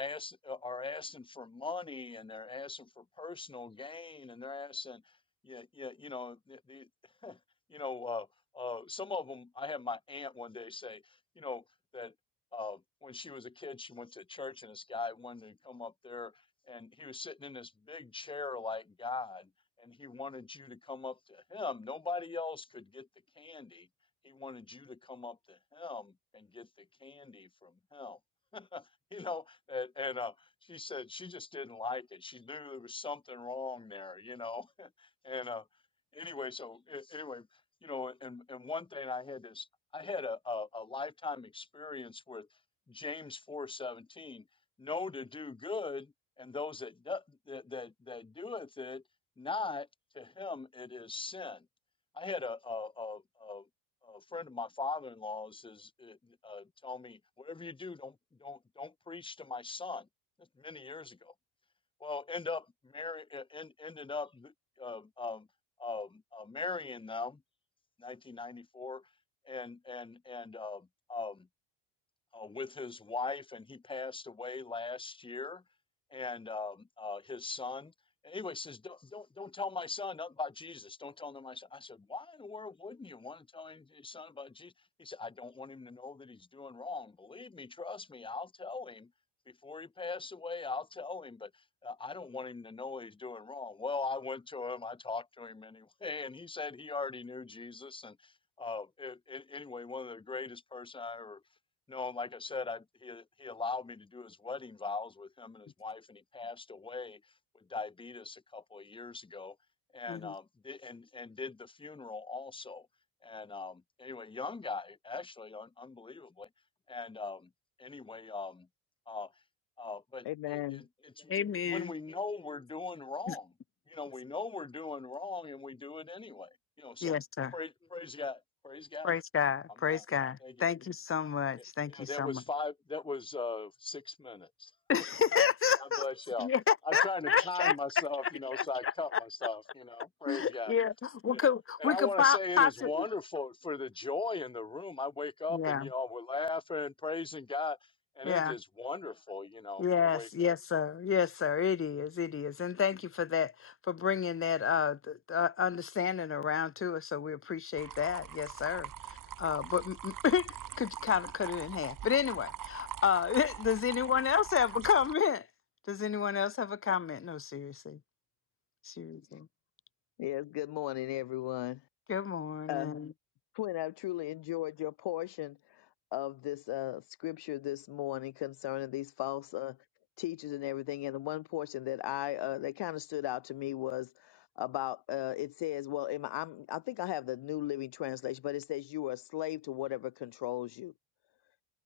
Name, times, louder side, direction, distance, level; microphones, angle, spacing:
voice 1, 0.0-5.0 5.4-6.9 7.2-7.4 7.7-8.3 8.5-11.0 11.4-11.6 11.9-12.1 12.5-16.3 16.7-19.5 19.8-23.1 23.4-23.9 24.2-26.7 27.0-28.2 28.5-28.9 29.1-30.3 30.6-35.6 36.1-37.5 37.8-39.6 39.9-42.5 42.9-44.4 44.8-49.0 49.4-49.9 50.1-51.6 52.1-53.7 54.0-56.2 56.4-58.1 58.4-60.1 60.6-61.3 62.0-65.5 65.8-67.4 68.0-69.0 69.5-71.5 72.3-75.6 76.1-77.9 78.2-84.7 85.0-89.1 89.5-91.5 91.8-98.3 98.6-101.4 101.9-107.2 107.7-109.6 109.9-112.9 113.2-116.5 116.9-117.5 117.8-118.7 119.1-119.3 119.8-121.3 121.7-123.5 123.9-127.2 127.5-129.1 129.9-130.0 130.4-130.5 131.9-134.7 135.8-136.5 136.8-140.7 141.3-141.4 141.8-147.8 148.2-149.8 150.1-150.5, left 4 dB, 10° left, 0.9 m, -40 dB
voice 2, 120.3-120.9 170.2-171.8 172.7-173.0 173.6-175.9 176.1-179.8 180.2-190.9, left 16 dB, 60° left, 1.6 m, -36 dB
voice 3, 121.3-121.9 123.3-123.4 127.0-127.5 129.0-132.4 134.9-136.0 136.4-137.7 138.5-139.2 140.3-142.9 145.5-145.9 148.2-148.5 149.8-165.5 165.9-168.0 168.9-169.5 172.1-173.1, left 7 dB, 25° left, 1.4 m, -30 dB
sound 1, 157.8-165.1, right 10 dB, 40° right, 2.3 m, -44 dB
cardioid pair, 135°, 48 cm